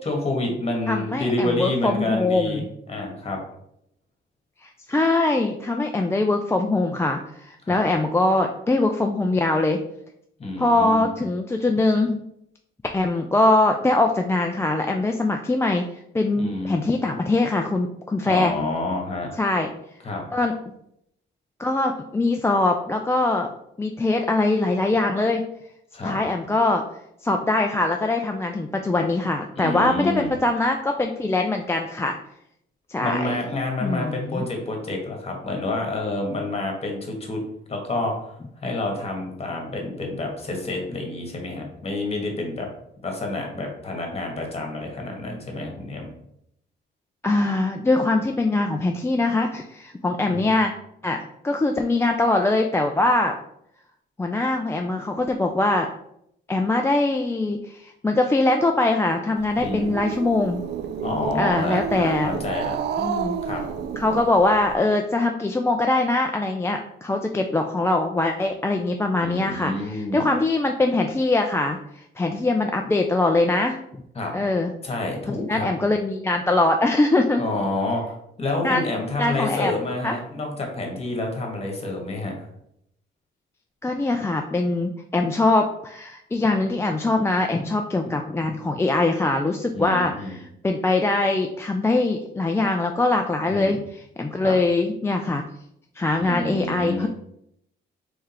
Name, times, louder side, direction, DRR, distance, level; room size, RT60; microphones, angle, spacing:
voice 1, 0.0-2.6 2.9-3.4 7.6-7.8 10.4-11.1 16.4-16.8 18.2-19.3 20.0-20.2 25.9-26.2 29.6-30.3 33.0-37.4 37.7-42.7 43.0-46.1 50.3-50.6 59.6-59.9 61.0-62.8 63.4-63.6 69.2-70.3 74.1-74.3 74.8-75.7 77.4-82.3 89.7-90.4 93.5-93.8 94.4-94.5 96.2-97.1, left 2 dB, 30° left, 1 dB, 1.4 m, -28 dB
voice 2, 0.9-2.7 4.6-9.8 10.6-12.2 12.8-18.5 19.4-19.7 20.3-20.5 21.6-23.5 23.8-25.4 26.0-26.8 27.2-32.2 32.9-33.3 33.8-34.5 47.2-50.7 51.0-53.4 54.2-55.9 56.5-60.6 61.4-62.3 63.0-63.4 64.0-74.0 74.3-74.7 75.3-77.4 78.6-78.9 79.2-79.8 80.0-80.2 83.8-95.4 96.0-97.1, left 2 dB, 15° left, 3 dB, 0.3 m, -22 dB
Growling, 59.4-64.7, right 7 dB, 60° right, 0.4 m, -30 dB
3.7 x 3.2 x 4.2 m, 0.76 s
cardioid pair, 90°, 20 cm